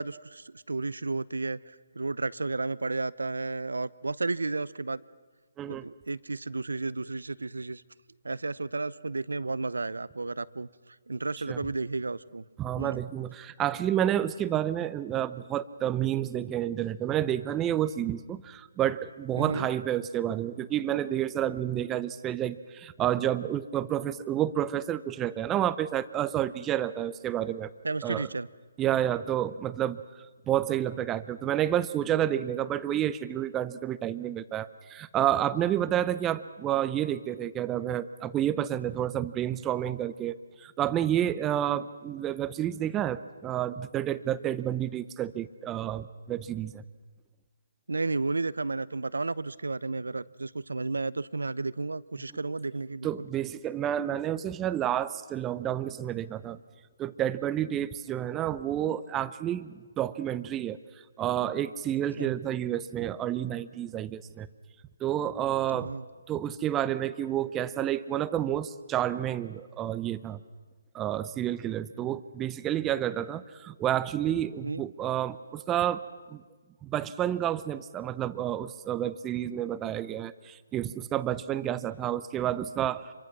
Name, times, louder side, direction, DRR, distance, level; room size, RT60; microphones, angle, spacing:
voice 1, 0.0-1.6 2.0-5.0 5.7-7.8 8.2-10.7 11.1-12.4 12.8-13.0 19.4-19.7 27.8-28.5 47.9-53.3 62.2-62.3 65.7-66.0 74.6-74.8, right 3 dB, 85° right, 20 dB, 0.7 m, -32 dB
voice 2, 12.6-27.7 28.0-28.3 28.8-30.0 30.5-46.8 53.0-56.6 57.0-60.8 61.2-64.5 65.0-65.9 66.3-70.4 70.9-76.0 76.3-76.4 76.8-83.0, right 11 dB, 15° right, 15 dB, 0.6 m, -30 dB
27.0 x 23.5 x 6.0 m, 1.4 s
figure-of-eight pair, 150°, 0 cm